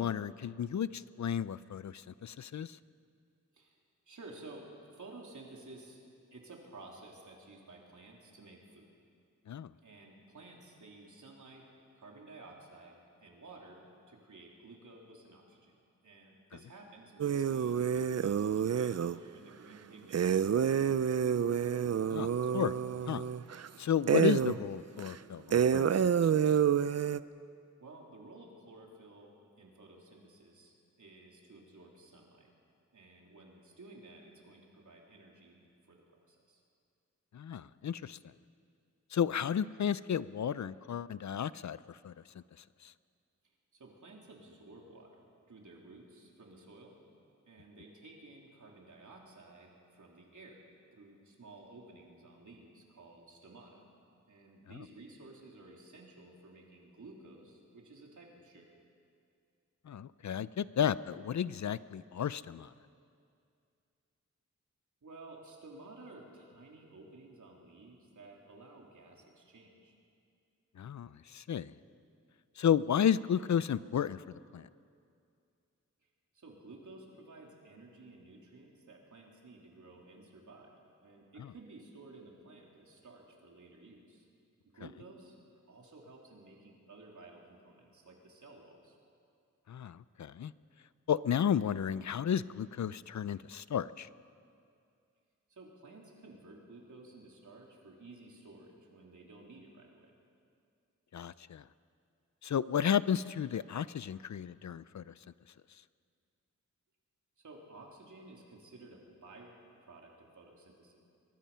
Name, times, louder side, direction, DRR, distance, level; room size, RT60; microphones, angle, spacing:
voice 1, 0.0-2.8 9.5-9.7 22.1-22.7 23.1-23.2 23.8-25.9 37.3-38.2 39.1-41.8 42.0-42.1 59.9-62.7 70.8-71.7 72.6-74.2 74.5-74.6 89.7-90.5 91.1-94.1 101.1-101.6 102.4-105.0, left 8 dB, 65° left, 17 dB, 0.5 m, -32 dB
voice 2, 4.1-6.0 6.3-8.9 9.8-11.7 12.0-15.8 16.0-21.2 27.8-32.5 32.9-36.6 43.7-47.0 47.5-50.6 50.9-53.8 54.3-58.8 65.0-70.0 76.3-84.3 84.7-85.4 85.7-89.0 95.5-100.1 107.4-111.0, right 2 dB, 75° right, -1 dB, 3.6 m, -54 dB
sound 1, 17.2-19.2 20.1-23.7 24.1-24.6 25.0-25.1 25.5-27.2, right 8 dB, 55° right, 0.5 m, -28 dB
23.0 x 21.0 x 5.7 m, 2.4 s
wide cardioid pair, 95°, 30 cm